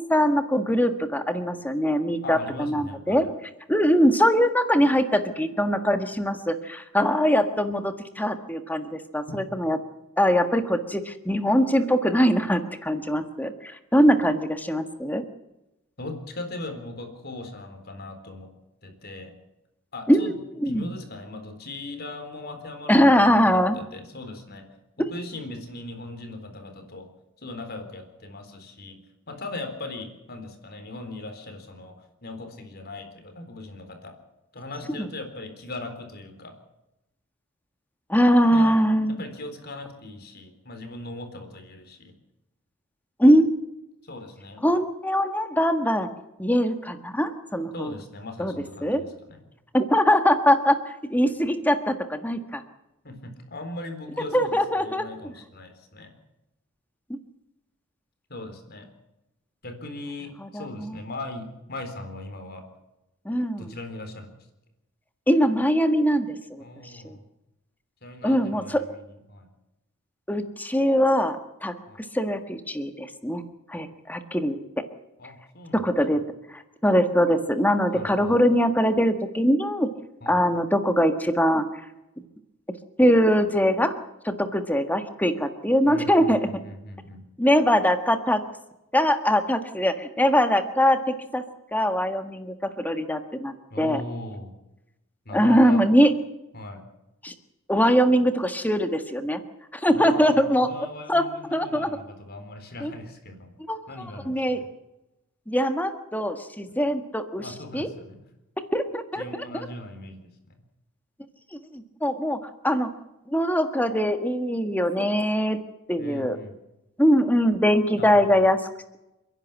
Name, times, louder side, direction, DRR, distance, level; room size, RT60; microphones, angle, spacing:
voice 1, 0.0-3.3 3.7-9.8 10.2-15.2 20.1-20.9 22.9-23.8 38.1-39.2 43.2-43.5 44.6-46.1 46.4-47.9 48.4-48.5 48.8-49.0 49.7-50.8 51.1-52.6 54.3-55.0 60.5-61.0 63.3-63.7 65.3-66.6 67.0-67.2 68.2-68.8 70.3-71.7 72.1-73.4 73.7-74.8 75.7-76.2 76.5-79.9 80.3-81.6 83.0-83.9 84.3-86.5 87.4-88.4 88.9-91.4 91.7-94.0 95.3-96.1 97.2-97.3 97.7-99.4 99.7-100.7 101.1-101.2 101.5-101.9 102.8-102.9 103.7-103.8 104.3-104.6 105.5-107.4 107.7-107.9 108.7-109.2 111.7-112.9 113.3-115.6 115.9-116.4 117.0-118.6, equal, 10° left, 8 dB, 1.7 m, -22 dB
voice 2, 2.2-3.3 9.3-9.4 16.0-18.5 18.8-19.4 19.9-20.4 20.7-27.1 27.4-29.0 29.3-34.2 34.5-36.6 38.5-38.8 39.1-42.2 44.0-44.6 47.7-49.4 53.0-56.1 58.3-58.9 59.6-62.6 63.6-64.3 66.6-67.2 68.0-69.5 71.9-72.0 75.2-75.9 77.9-78.4 80.2-80.4 85.9-87.3 93.7-94.5 95.3-95.8 96.5-96.8 99.9-103.5 103.9-104.4 107.4-108.2 109.2-110.2 115.0-115.1 116.0-116.5 117.9-118.5, left 2 dB, 50° left, 6 dB, 4.1 m, -39 dB
29.5 x 11.0 x 9.9 m, 0.94 s
head